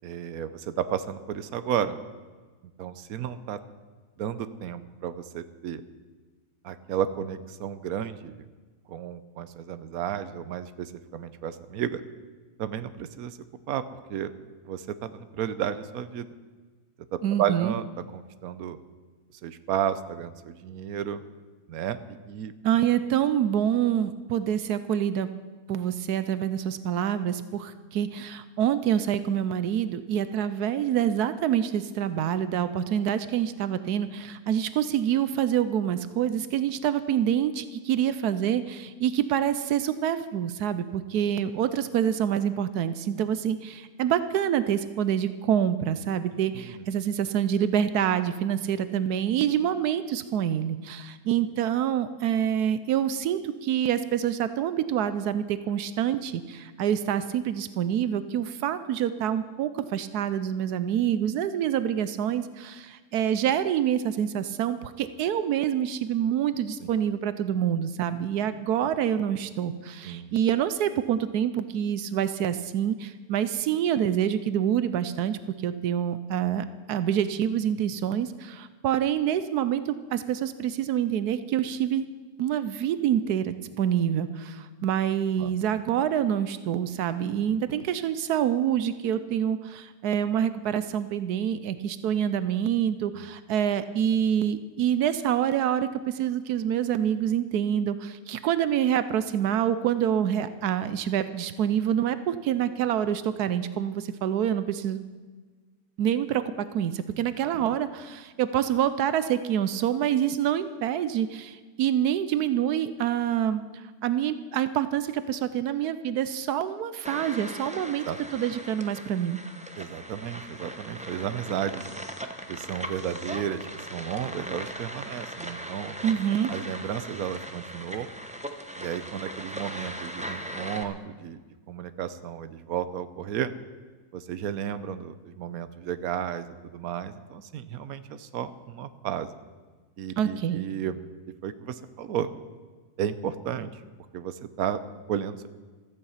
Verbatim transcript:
eh, você está passando por isso agora. Então, se não está dando tempo para você ter aquela conexão grande com, com as suas amizades, ou mais especificamente com essa amiga, também não precisa se culpar, porque você está dando prioridade à sua vida. Você está trabalhando, Uhum. está conquistando o seu espaço, está ganhando seu dinheiro, né? E, Ai, é tão bom poder ser acolhida por você através das suas palavras, porque ontem eu saí com meu marido e através da exatamente desse trabalho, da oportunidade que a gente estava tendo, a gente conseguiu fazer algumas coisas que a gente estava pendente e queria fazer e que parece ser supérfluo, sabe? Porque outras coisas são mais importantes. Então, assim, é bacana ter esse poder de compra, sabe? Ter essa sensação de liberdade financeira também e de momentos com ele. Então, eh, eu sinto que as pessoas já estão habituadas a me ter constante, a eu estar sempre disponível, que o fato de eu estar um pouco afastada dos meus amigos, das minhas obrigações, eh, gera em mim essa sensação, porque eu mesma estive muito sim, disponível para todo mundo, sabe, e agora eu não estou. sim, E eu não sei por quanto tempo que isso vai ser assim, mas sim, eu desejo que dure bastante, porque eu tenho, ah, objetivos e intenções. Porém, nesse momento, as pessoas precisam entender que eu estive uma vida inteira disponível, claro, mas agora eu não estou, sabe. E ainda tem questão de saúde, que eu tenho, eh, uma recuperação pendente, eh, que estou em andamento, eh, e e nessa hora é a hora que eu preciso que os meus amigos entendam que quando eu me reaproximar ou quando eu re ah, estiver disponível, não é porque naquela hora eu estou carente, como você falou, eu não preciso nem me preocupar com isso, é porque naquela hora eu posso voltar a ser quem eu sou, mas isso não impede e nem diminui a a minha a importância que a pessoa tem na minha vida, é só uma fase, é só um momento que eu estou exatamente. dedicando mais para mim. Exatamente, exatamente. As amizades que são verdadeiras, que são longas, elas permanecem, né. Então, as Uhum. lembranças elas continuam, e aí quando aqueles momentos de encontro, de de comunicação, eles voltam a ocorrer, vocês relembram do dos momentos legais e tudo mais. Então, assim, realmente é só uma fase. E Ok. e e e foi o que você falou, é importante, porque você está colhendo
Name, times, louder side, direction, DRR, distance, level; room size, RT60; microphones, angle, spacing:
voice 1, 0.0-2.0 2.8-3.6 4.2-5.8 6.6-8.4 8.9-12.0 12.6-13.4 13.7-14.3 14.7-16.3 17.4-18.8 19.4-21.2 21.7-22.5 46.3-46.9 70.0-70.3 85.4-85.5 87.5-87.6 93.1-93.3 107.5-107.6 118.0-118.2 119.8-121.9 122.5-126.0 126.5-128.1 128.8-131.4 131.7-133.5 134.1-139.3 140.0-141.0 141.4-142.3 143.0-143.7 144.1-144.8 145.1-145.5, right 9 dB, 70° right, 12 dB, 1.2 m, -33 dB
voice 2, 17.2-17.7 22.6-25.3 25.7-82.0 82.4-105.0 106.0-118.1 118.3-119.4 126.0-126.5 140.2-140.6, right 9 dB, 85° right, 12 dB, 1.2 m, -26 dB
sound 1, 117.0-130.8, right 1 dB, 5° right, 0.8 m, -39 dB
15.5 x 14.0 x 5.7 m, 1.4 s
omnidirectional pair, 1.6 m